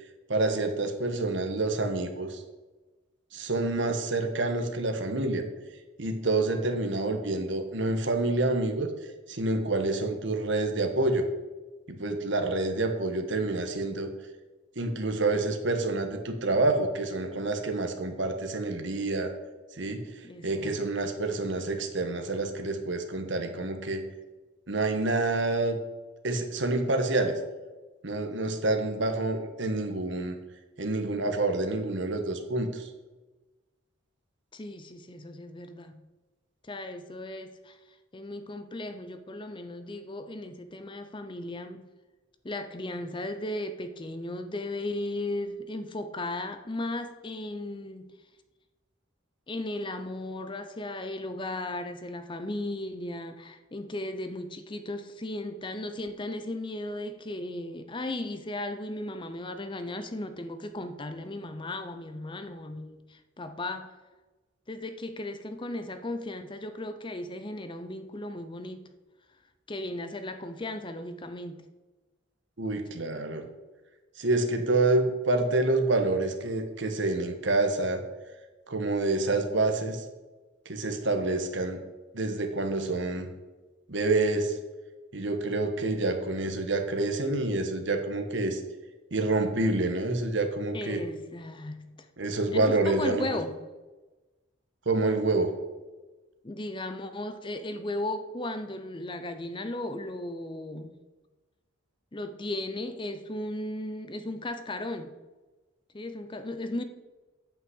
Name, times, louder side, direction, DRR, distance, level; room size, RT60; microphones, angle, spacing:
voice 1, 0.3-2.4 3.3-5.5 6.0-8.9 9.3-11.3 11.9-14.1 14.7-19.3 19.7-20.1 20.4-24.0 24.7-25.8 26.2-27.3 28.0-30.4 30.8-32.9 72.6-73.4 74.2-78.0 78.7-80.0 80.6-81.8 82.1-83.3 83.9-84.6 85.1-88.6 89.1-91.0 92.2-93.3 94.8-95.5, right 2 dB, 60° right, 5 dB, 1.3 m, -27 dB
voice 2, 20.2-20.8 34.5-36.1 36.6-37.8 38.1-41.8 42.4-48.1 49.5-63.9 64.7-68.9 69.7-71.7 90.7-92.1 92.5-93.7 96.4-100.9 102.1-105.2 105.9-106.8, left 1 dB, 25° left, 9 dB, 0.6 m, -36 dB
9.1 x 5.7 x 7.9 m, 1.2 s
head